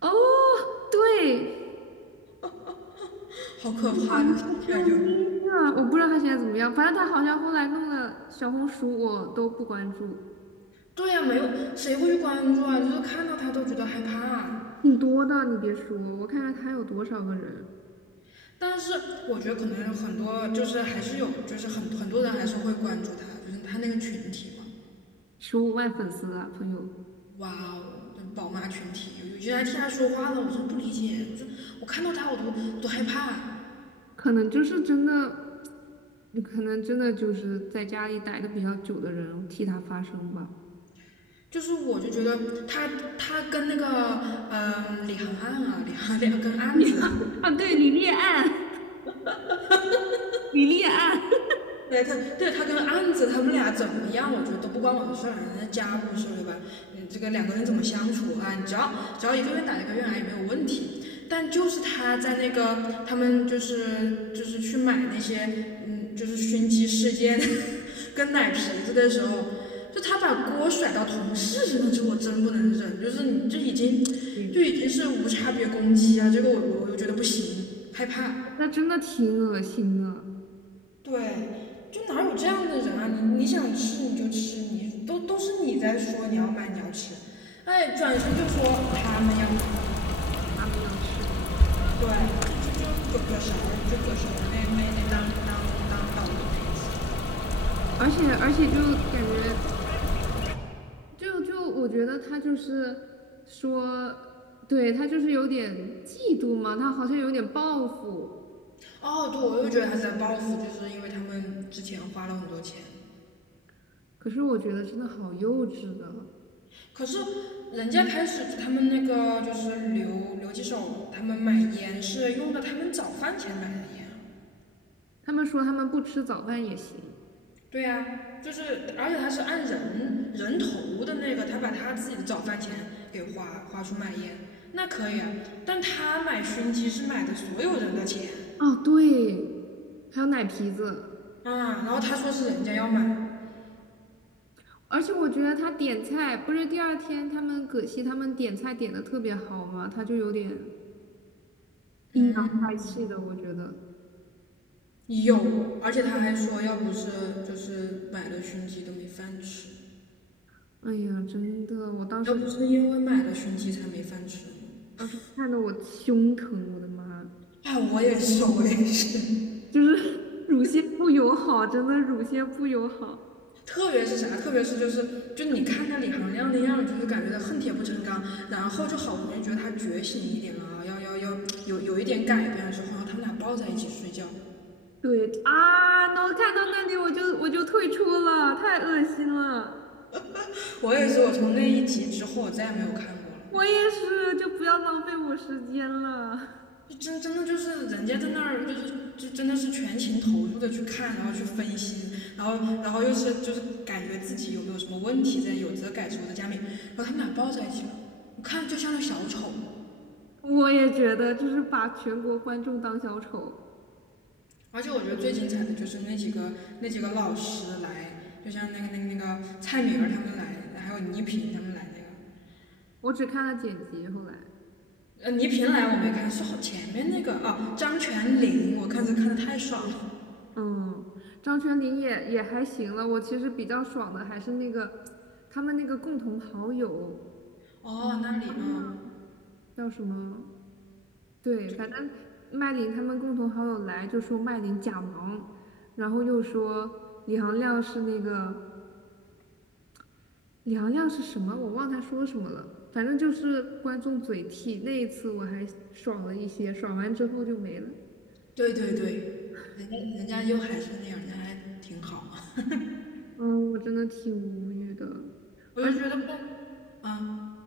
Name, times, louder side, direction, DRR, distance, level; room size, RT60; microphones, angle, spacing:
voice 1, 0.0-1.5 3.9-4.3 4.7-10.2 14.8-17.6 25.4-26.9 34.2-35.4 36.3-40.5 46.7-47.1 47.4-48.6 50.5-51.6 74.4-74.6 78.6-80.3 90.6-91.3 98.0-99.6 101.2-103.0 103.5-104.2 104.7-108.3 114.2-116.3 125.3-127.1 138.6-139.6 140.1-141.1 144.9-150.7 152.1-153.8 160.8-162.4 165.0-167.3 169.7-170.2 170.5-173.2 185.0-189.8 193.5-196.6 210.4-213.5 223.0-224.4 229.7-229.9 230.6-231.0 231.4-234.9 235.5-237.2 238.5-238.9 239.8-240.5 241.4-242.2 242.5-245.5 246.0-246.9 247.3-248.6 250.7-252.6 252.9-255.7 256.0-257.9 259.5-259.7 263.4-265.3 265.8-265.9, right 2 dB, 70° right, 7 dB, 1.2 m, -26 dB
voice 2, 2.4-4.3 4.6-5.0 11.0-14.6 18.3-24.7 27.3-33.5 41.5-47.1 47.6-47.7 49.1-50.5 51.9-78.4 81.0-81.6 81.9-89.7 92.0-97.0 108.8-112.9 116.7-124.2 127.7-128.1 128.4-134.4 134.7-135.3 135.7-138.4 141.4-143.2 152.1-152.5 152.8-153.0 155.1-159.7 162.2-165.2 167.6-169.4 170.6-170.7 173.7-184.4 190.1-193.5 196.9-207.9 208.4-209.6 214.7-218.2 218.4-222.2 225.2-230.0 237.8-238.8 258.6-259.2 259.7-262.9 265.8-266.5 267.0-267.3, left 2 dB, 75° left, -4 dB, 2.9 m, -28 dB
sound 1, 88.1-100.5, left 1 dB, 60° left, 1.6 m, -28 dB
27.0 x 18.0 x 8.3 m, 2.4 s
head